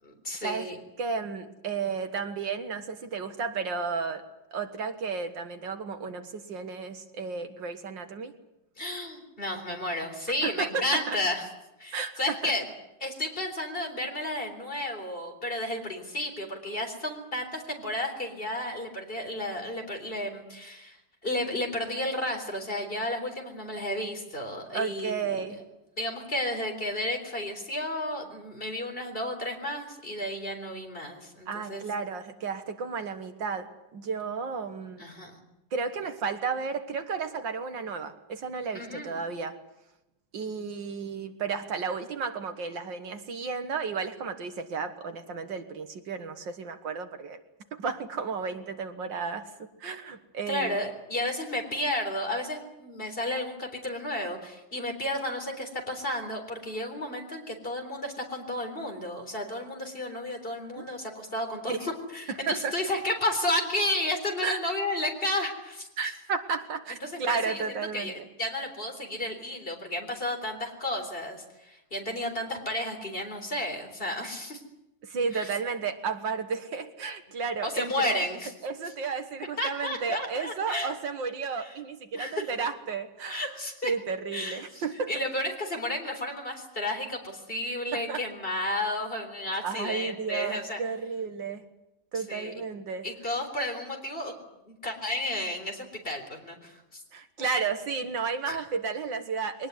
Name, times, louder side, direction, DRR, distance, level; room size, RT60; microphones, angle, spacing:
voice 1, 0.0-0.8 8.8-11.4 11.8-12.6 13.0-21.0 21.2-25.5 26.0-31.8 35.0-35.4 38.7-39.2 50.5-66.2 67.0-74.6 75.3-75.5 77.6-78.5 79.6-80.9 81.6-81.8 82.1-82.5 83.3-83.9 84.3-90.8 92.1-92.6 93.0-94.3 94.7-97.0 98.5-98.6, left 1 dB, 25° left, 4 dB, 4.1 m, -32 dB
voice 2, 1.0-8.3 10.4-11.2 11.9-12.5 24.7-25.6 31.5-35.0 35.7-39.6 40.3-47.4 47.7-49.5 49.8-50.7 60.8-60.9 61.7-61.9 62.5-62.7 64.4-64.6 66.0-68.3 75.0-78.2 78.6-83.5 83.8-85.1 87.9-88.2 89.6-91.6 92.1-93.1 97.1-99.7, right 5 dB, 70° right, 8 dB, 2.2 m, -33 dB
23.0 x 19.0 x 9.6 m, 0.91 s
omnidirectional pair, 2.1 m